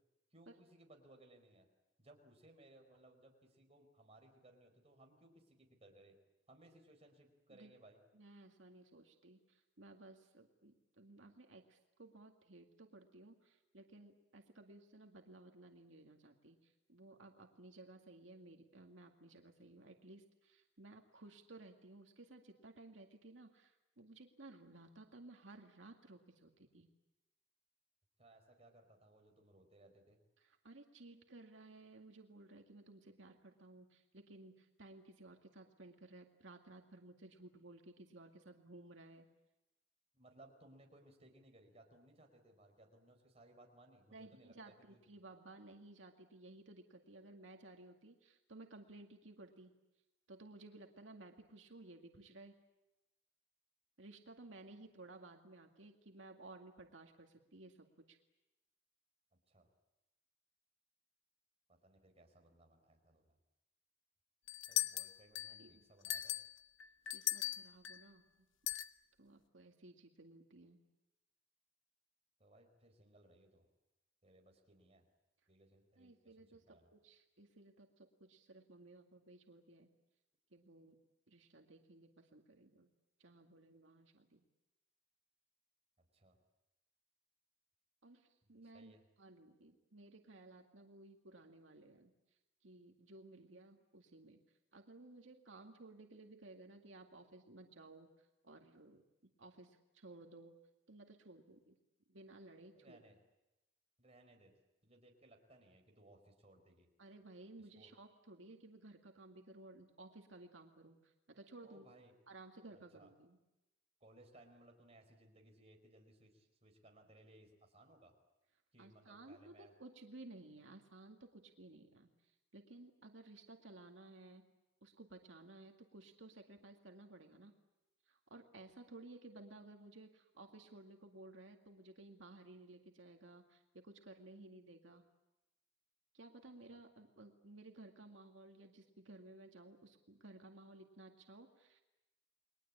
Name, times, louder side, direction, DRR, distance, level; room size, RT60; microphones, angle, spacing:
voice 1, 0.3-1.7 2.0-6.2 6.5-8.0 28.2-30.2 40.1-45.0 59.5-59.7 61.7-63.4 64.7-66.3 72.4-73.7 74.2-75.0 75.5-76.9 86.0-86.4 88.4-89.0 102.8-103.2 104.0-104.5 104.8-106.9 107.6-107.9 111.6-112.1 112.7-113.1 114.0-118.1 118.7-119.7 136.7-136.8, right 1 dB, 35° right, 3 dB, 4.6 m, -64 dB
voice 2, 8.1-26.9 30.4-39.3 44.1-49.7 50.3-52.5 54.0-58.2 65.5-65.9 67.1-68.5 69.2-70.8 76.0-79.9 80.5-81.0 81.3-82.9 83.2-84.4 88.0-92.1 92.6-94.4 94.7-100.6 100.9-101.8 102.1-103.0 107.0-111.9 112.3-113.4 118.8-124.5 124.8-127.5 128.1-135.0 136.1-141.8, right 2 dB, 85° right, 3 dB, 2.1 m, -57 dB
sound 1, 64.5-65.6 66.0-68.0 68.7-68.9, left 14 dB, 85° left, 0.9 m, -39 dB
29.5 x 22.0 x 8.6 m, 0.98 s
head